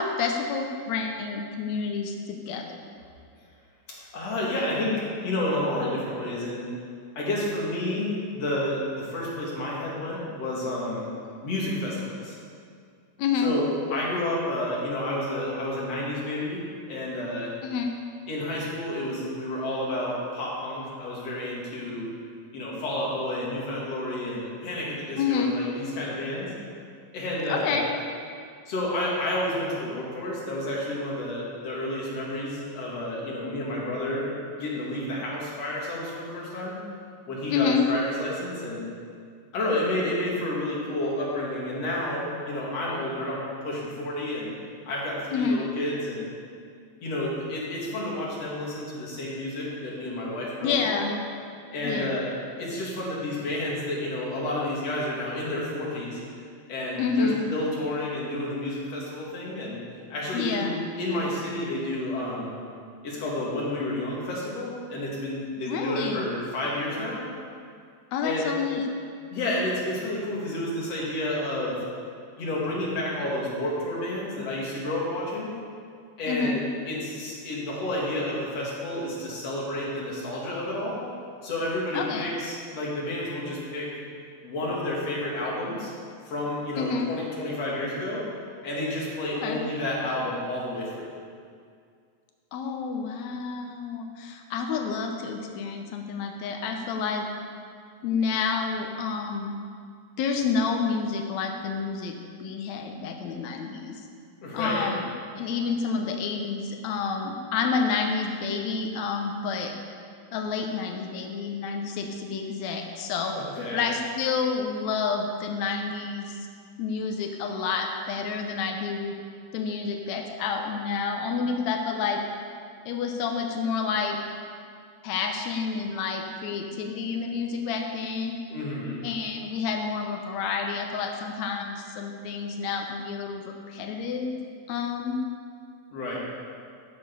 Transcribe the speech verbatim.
Festival bring communities together? Uh, yeah, I think, you know, in a lot of different ways, and I guess for me, the the first place my head went was, um, music festivals. Mhm. So, I grew up, uh, you know, I was a I was a nineties baby, and, uh, Mhm. in high school, it was we were all about pop punk. I was very into, you know, Fall Out Boy and New Found Glory and Panic at the Disco and, Mhm. like, these kinda bands, and, uh, Okay. so I I always went to the Warped Tours. That was actually one of the the earliest memories of, uh, you know, me and my brother getting to leave the house by ourselves for the first time when he got his Mhm. driver's license, and I don't know, it made it made for a really cool upbringing, and now, you know, I'm older, I'm pushing forty, and I've got three Mhm. little kids, and, you know, it it's fun to watch them listen to the same music that me and my wife grew up on, Yeah. and, Yeah. uh, it's just fun that these bands that, you know, a lot of these guys are now in their forties, and they're Mhm. still touring and doing the music festival thing, and actually Yeah. in in my city, they do, um it's called the When We Were Young Festival, and it's been they've been doing it Really? for five years now, Oh, that's and so neat. yeah, and it's it's really cool because it was this idea of, you know, bringing back all those Warped Tour bands that I used to grow up watching, and Mhm. it's it the whole idea of the festival is to celebrate the nostalgia of it all. So everybody Okay. picks like, the bands will just pick one of their favorite albums from, you know, Mhm. twenty twenty five years ago, and they just play Okay. only that album all the way through. Oh, wow. I would love to experience something like that. I feel like now, um, there's no music like the music we had back in the nineties. Right. Um, and even some of the eighties. Um, I'm a nineties baby, um, but a late nineties baby, ninety-six to be exact. So, but Okay. I still love the nineties music a lot better than I do the music that's out now, only because I feel like it was so much more like passion and like creativity in the music back then. Mhm. And we had more of a variety. I feel like sometimes some things now can be a little repetitive. Um, Right.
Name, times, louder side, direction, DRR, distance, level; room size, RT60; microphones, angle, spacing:
voice 1, 0.0-2.7 13.2-13.5 17.6-18.0 25.2-25.5 27.5-27.8 37.5-37.8 45.3-45.7 50.6-51.1 51.8-52.2 57.0-57.5 60.3-60.8 65.6-66.3 68.1-68.8 76.3-76.6 81.9-82.3 86.8-87.1 89.4-89.6 92.5-97.3 98.0-99.6 100.2-104.0 104.5-105.1 105.4-109.7 110.3-113.4 113.7-116.4 116.8-119.1 119.5-122.2 122.8-124.2 125.0-128.4 129.0-134.4 134.7-135.2, left 5 dB, 90° left, 3 dB, 1.6 m, -29 dB
voice 2, 3.9-5.0 5.2-6.6 7.1-11.1 11.4-12.4 13.4-16.6 16.9-17.5 18.3-22.0 22.5-26.5 27.1-27.8 28.7-36.8 37.3-38.8 39.5-44.5 44.9-46.3 47.0-51.1 51.7-52.3 52.6-56.2 56.7-59.8 60.1-60.7 61.0-62.6 63.0-67.2 68.2-68.5 69.3-71.8 72.4-75.5 76.2-81.0 81.4-83.9 84.4-85.9 86.2-88.2 88.6-91.1 104.4-104.9 113.3-113.8 128.5-129.0 135.9-136.2, left 1 dB, 45° left, -5 dB, 2.9 m, -30 dB
13.0 x 6.8 x 5.4 m, 2.2 s
omnidirectional pair, 4.4 m